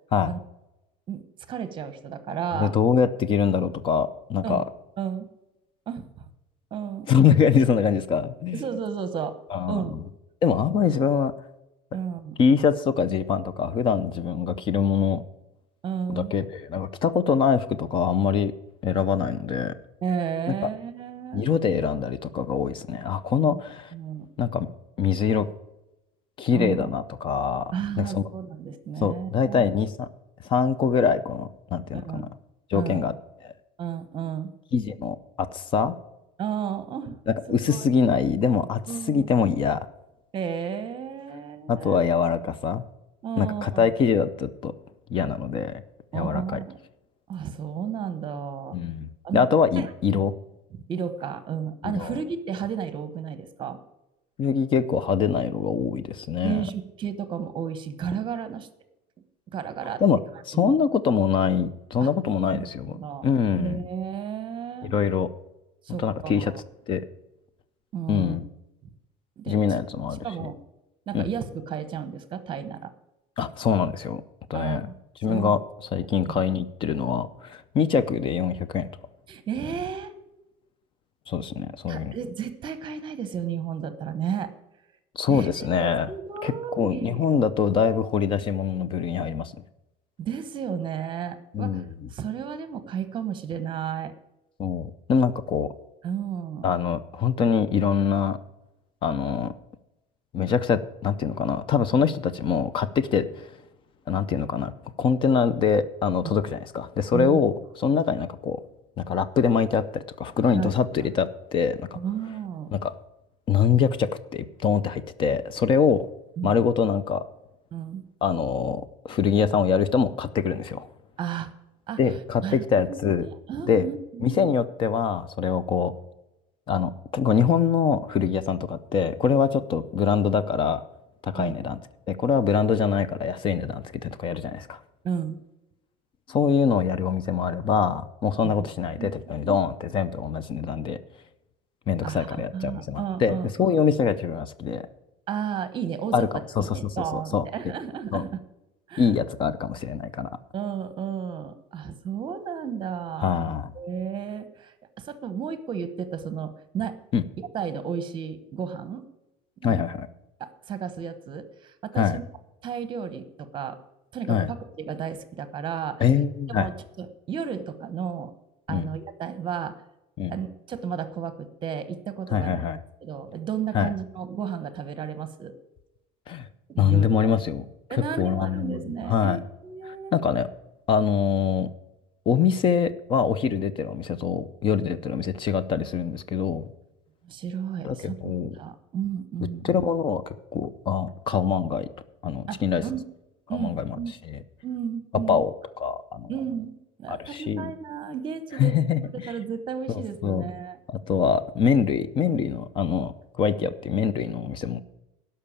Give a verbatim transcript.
は疲れちゃう人だかい。でら、どうやって着るんだろうとか、なんうん、か、うん、うん、そんな感じ、そんな感じですか。そうそうそうそあーでもあんまり自分はう、うん、うん、T シャツとかジーパンとか、普段自分が着るもうのだん。けで、なんか着たことない服とかあんまり選ばないので、なんかえ色で選んだりとかが多いですね。あ、このー、うん、なんか水色綺麗だうん。なとか、なんかああ、その、そうなんですそう、大体ね。に、さん、さんこぐらい、この、なんていうのかな、う条件があん、って、うん、うん、うん。生地の厚さ、ああ、なんかす薄ごい。すぎない、でも厚すぎてうん。も嫌。あとは柔ええらかさ。ー、なんか硬い生地だとちょっと嫌なので、柔らかい生地。ああ、あ、そうなんだ。うん。で、ああの、とはい、色。色か。うん。あの、古着っ色。て派手な色多くないですか？古着結構派手な色が多いですね。原色系とかも多いし、ガラガラなして、ガラガラって感でも、じの。そんなこともない、そんなあ、こともないですよ。うあ、へん。いえ、ろいろ、ほんとなんか そっ T シャツっか。て、ううん、ん。地味なやで、つもあしるし。かも、なんか安うん。く買えちゃうんですか、タイなら。あ、そうなんですよ。ほんとね、あ、自分がそ最近買いに行ってるのは、に着でよんひゃくえんとか。う。ええそうですね、そういうの。たえ絶対買えないですよ、日本だったらね。そうですえー、ね。す結構、日ごい。本だとだいぶ掘り出し物の部類に入りますね。ですよね。うわ、ん。それはでも買いかもしれない。そう。でもなんかこうう、あん。の、本当にいろんな、あの、めちゃくちゃ、なんていうのかな、多分その人たちも買ってきて、なんていうのかな、コンテナであの届くじゃないですか。で、それうん。を、その中になんかこう、なんかラップで巻いてあったりとか、袋にドサッはい。と入れてあって、なんか、うん。なんか、何百着ってドーンって入ってて、それをうん。丸ごとなんか、うん。あの、古着屋さんをやる人も買ってくるんですよ。あ、あ、で、買ってきたなるほどね。やつうんうんで、店によっては、それをこう、あの、結構日本の古着屋さんとかって、これはちょっとブランドだから高い値うん。段つけて、これはブランドじゃないから安い値段つけてとかやるじゃないですか。うん。うん。そういうのをやるお店もあれば、もうそんなことしないで適当にドーンって全部同じ値段でめんどくさいからやっちゃうお店もあっあ、うて、で、んうんそういうお店が自分は好きで、ああ、いいね。大雑あるかも。そうそうそ把にね、ドうそうそうーンって。そう。で、そういいやつがあるかもしれないから。うんうん。あ、そうなんだ。はへえ。さっきもう一個言ってた、その、な、い。うん。屋台の美味しいご飯はいはいはい。あ探すやつ。私もはい。タイ料理とか、とにかくパクはチーが大好きだかい。えら、でー、はい。もちょっと夜とかの、あの屋うん。台は、あうん。ちょっとまだ怖くって行ったことはいがないんではいはい。すけど、どんな感じはい。のご飯が食べられます？なんでもあり夜。ますよ。え、結構何でもあるんですなんでも。ね。へはい。なんかね、あのーお店はお昼出てるお店と夜出てるお店違ったりするんですけど、面白い。だけそうなんど、だ。うんう売ってん。るものは結構、あ、カオマンガイと、あの、チキンあ、ライスですね。うんうカオマンガイもあるし、んうんうパパんオとか、あの、うん。あるあ、食べたいし、な。現地で食べたら絶対美味そうしいですよそう。ね。あとは、麺類、麺類の、あの、クワイティアっていう麺類のお店も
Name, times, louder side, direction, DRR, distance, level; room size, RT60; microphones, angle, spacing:
voice 1, 1.5-2.7 4.4-4.6 5.0-5.3 5.9-6.3 6.7-7.1 8.5-9.4 9.7-10.0 11.9-12.4 15.8-16.3 20.0-21.5 23.4-23.6 23.9-24.3 26.5-26.8 27.7-29.6 31.9-32.3 32.7-33.0 33.8-34.5 36.4-37.2 37.7-37.9 38.9-39.3 40.3-42.0 43.2-43.9 46.1-46.8 47.3-48.8 49.2-49.5 49.8-50.3 50.9-53.8 56.4-58.7 59.5-60.0 60.5-60.8 62.0-62.1 62.5-63.3 63.6-64.9 65.8-66.6 67.9-68.4 69.4-69.6 70.2-70.6 71.1-72.9 74.5-74.9 75.3-75.5 76.0-76.4 79.3-80.1 81.9-84.5 85.3-87.3 90.2-91.8 92.1-94.1 96.0-96.7 106.2-106.3 107.1-107.4 110.5-110.7 111.9-112.7 116.4-116.6 117.7-118.0 121.2-121.5 121.9-122.0 122.4-122.6 122.9-124.5 131.4-131.6 135.0-135.4 138.4-138.7 139.0-139.6 142.0-143.7 145.3-146.3 146.6-148.4 148.9-149.1 150.5-153.5 153.7-157.0 157.5-159.1 159.6-159.8 160.4-162.2 162.6-163.8 164.1-166.0 166.5-168.3 168.7-169.8 170.3-172.6 173.0-175.5 176.7-177.3 177.9-180.2 187.2-189.7 192.5-193.0 193.5-194.1 194.6-195.4 196.3-196.7 197.0-198.8 199.1-200.8, right 8 dB, 30° right, 12 dB, 1.0 m, -33 dB
voice 2, 2.5-4.6 7.1-8.6 9.5-10.0 10.4-11.3 12.4-15.2 16.1-18.5 18.8-19.7 20.6-20.7 21.3-23.9 24.4-24.7 25.0-25.5 26.4-28.2 29.0-30.1 30.4-32.2 32.7-33.1 33.4-33.5 34.7-35.9 37.5-38.8 39.1-39.8 41.7-42.8 43.4-44.7 45.1-45.8 46.1-46.6 48.7-50.3 51.8-52.2 54.4-56.6 60.0-60.2 60.5-63.0 63.2-63.8 64.8-65.3 66.0-66.5 66.9-67.0 68.1-68.5 69.5-70.5 71.1-71.3 73.4-74.2 74.5-74.9 75.2-75.6 75.9-78.9 81.3-82.1 85.2-86.1 86.4-89.5 91.5-92.1 94.6-95.7 96.6-98.4 99.0-99.5 100.3-103.5 104.1-104.7 105.0-108.6 109.0-111.8 112.7-112.9 113.5-116.1 116.4-117.2 118.2-120.9 122.0-123.3 123.7-123.9 124.2-125.9 126.7-130.8 131.2-131.8 132.1-134.8 136.3-141.0 141.9-144.8 146.1-146.3 146.6-147.4 148.1-148.2 149.0-150.3 153.2-153.7 157.1-157.2 159.6-160.1 162.0-162.2 164.3-164.5 166.0-166.7 168.7-168.9 170.2-170.3 172.3-172.8 173.7-173.9 176.3-176.5 176.8-177.6 177.9-178.8 179.1-179.4 179.9-180.5 180.9-181.7 182.3-186.7 187.8-188.5 189.6-191.9 192.2-192.8 193.6-194.0 194.3-194.4 195.3-195.5 195.8-196.3 197.1-197.7 198.6-199.3 199.9-200.4 200.9-204.8, left 7 dB, 30° left, 15 dB, 0.5 m, -24 dB
12.0 x 5.7 x 8.6 m, 0.94 s
cardioid pair, 160°, 17 cm